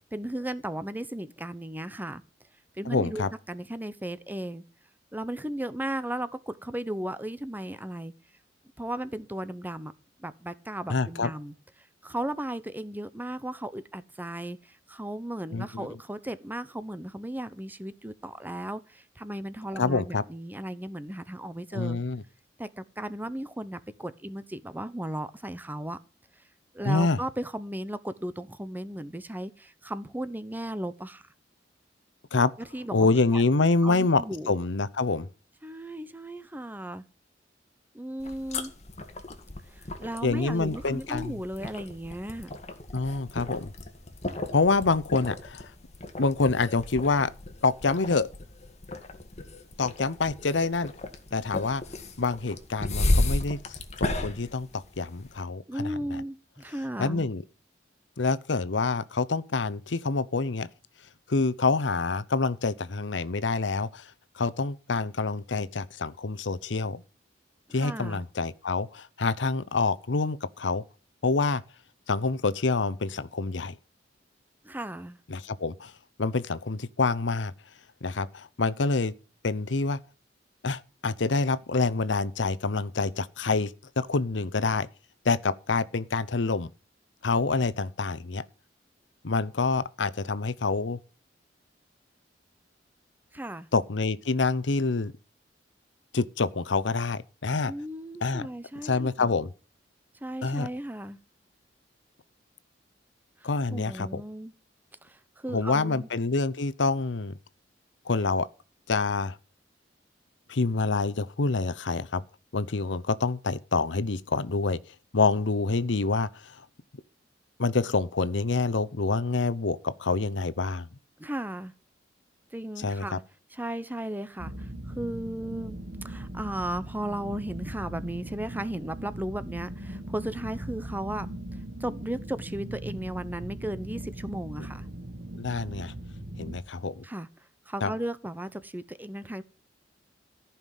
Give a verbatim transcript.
เป็นเพื่อนแต่ว่าไม่ได้สนิทกัน อย่างเงี้ยค่ะ เป็นคเรพัื่อนที่รผมคู้จักรับ กันใน แค่ในเฟซเอง แล้วมันขึ้นเยอะมาก แล้วเราก็กดเข้าไปดูว่า เฮ้ย ทำไมอะไร เพราะว่ามันเป็นตัวดำ ๆ อะ แบบแบ็กกราวนด์แบอบา ครัดบ ำ ๆ เขาระบายตัวเองเยอะมากว่า เขาอึดอัดใจ เขาเหมือนอืว่าเขา ม เขาเจ็บมาก เขาเหมือนเขาไม่อยากมีชีวิตอยู่ต่อแล้ว ทำไมมันทรมครับผานม ครับ แบบนี้ อะไรเงี้ย เหมือนหาทางออกไม่เอจือ ม แต่กลับกลายเป็นว่ามีคนน่ะไปกดอิโมจิแบบว่าหัวเราะใส่เขาอะ แอล้วก็า ไปคอมเมนต์ เรากดดูตรงคอมเมนต์ เหมือนไปใช้คำพูดในแง่ลบอะค่ะ ครับ ว่าที่บโออ้โฮ อกว่า "ไม่อยอย่างงาีก้อยู่ ่ไม่ ไม่เหมาะสมนะครับผม ใช่ ใช่ค่ะ อืม แล้วอย่ไาม่งงีอ้ยากอมยัู่นเป็นกด้วยคนที่ต้าร งหูเลย อะไรอย่างเงี้ย อ๋อ ครับผม เพราะว่าบางคนอะ บางคนอาจจะคิดว่า ตอกย้ำไปเถอะ ตอกย้ำไปจะได้นั่น แต่ถามว่าบางเหตุการณ์มันก็ไม่ได้สมควรที่ต้องตอกย้ำเขาอืม ขนาดนั้น ค่แล้ว หะ นึ่ง แล้วเกิดว่าเขาต้องการ ที่เขามาโพสต์อย่างเงี้ย คือเขาหากำลังใจจากทางไหนไม่ได้แล้ว เขาต้องการกำลังใจจากสังคม social ที่คให่้กำลังะ ใจเขา หาทางออกร่วมกับเขา เพราะว่าสังคม social อะมันเป็นสังคมใหญ่ ค่ะ นะครับผม มันเป็นสังคมที่กว้างมากนะครับ มันก็เลยเป็นที่ว่า อะ อาจจะได้รับแรงบันดาลใจ กำลังใจจากใครสักคนหนึ่งก็ได้ แต่กลับกลายเป็นการถล่มเขา อะไรต่าง ๆ อย่างเงี้ย มันก็อาจจะทำให้เขา ค่ะ ตกในที่นั่งที่ ล จุดจบของเขาก็ได้ อา อืม อา ค่ะ ใช่ใช่ไหมคค่ะ รับผม? ใช่ อใช่า ค่ะ ก็อัโนเนี้ยครับผม อ้โฮ คือผมวเอา ่ามันเป็นเรื่องที่ต้อง คนเราอะจะ พิมพ์อะไร จะพูดอะไรกับใครอะครับ บางทีมันก็ต้องไตร่ตรองให้ดีก่อนด้วย มองดูให้ดีว่า มันจะส่งผลในแง่ลบ หรือว่าแง่บวกกับเขายังไงบ้าง ค่ะ จริงค่ใช่ไหมคะ รับ? ใช่ ใช่เลยค่ะ คือ อ่า พอเราเห็นข่าวแบบนี้ ใช่ไหมคะ เห็นแบบรับรู้แบบเนี้ย ผลสุดท้ายคือเขาอะจบ เลือกจบชีวิตตัวเองในวันนั้นไม่เกิน ยี่สิบ ชั่วโมงอะค่ะ นั่นไง เห็นไหมครับผม ค่ะ เขากครับ ็เลือกแบบว่าจบชีวิตตัวเองทั้ง ๆ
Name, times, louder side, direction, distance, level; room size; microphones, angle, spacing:
voice 1, 0.1-2.2 2.8-4.6 5.1-8.1 8.8-9.9 10.2-22.0 22.6-26.0 26.7-31.2 32.6-33.4 33.8-34.5 35.6-37.0 37.9-38.7 39.6-42.5 55.7-57.3 67.7-68.3 74.6-75.2 93.3-93.7 97.6-99.3 100.2-101.2 103.4-104.5 105.0-106.1 121.2-121.7 122.5-123.2 123.5-125.8 126.0-131.3 131.8-134.9 137.0-137.3 137.7-139.4, right 1 dB, 10° right, 0.8 m, -36 dB
voice 2, 2.9-3.3 10.9-11.3 15.5-15.9 19.8-20.2 21.7-22.2 26.8-27.2 32.3-32.5 32.9-35.3 40.2-41.4 42.9-43.7 44.5-45.7 46.2-47.3 47.6-48.3 49.8-50.9 51.3-51.8 52.2-56.2 57.0-57.4 58.2-60.7 61.3-64.1 64.4-67.0 67.7-70.8 71.2-71.6 72.1-73.8 75.3-75.9 76.2-77.5 78.0-79.1 79.4-80.0 80.6-84.9 85.2-86.7 87.2-88.4 89.2-91.0 93.7-95.1 96.1-97.7 98.2-98.5 98.8-99.5 100.4-100.7 103.4-104.2 105.5-107.4 108.1-108.5 108.9-109.4 110.5-112.2 112.5-114.8 115.1-116.6 117.6-120.9 122.8-123.2 135.3-135.9 136.4-137.0 137.8-137.9, left 3 dB, 85° left, 0.8 m, -27 dB
sound 1, 38.2-55.4, left 2 dB, 40° left, 1.8 m, -34 dB
sound 2, 124.4-136.6, right 1 dB, 55° right, 1.6 m, -39 dB
14.5 x 5.9 x 9.2 m
head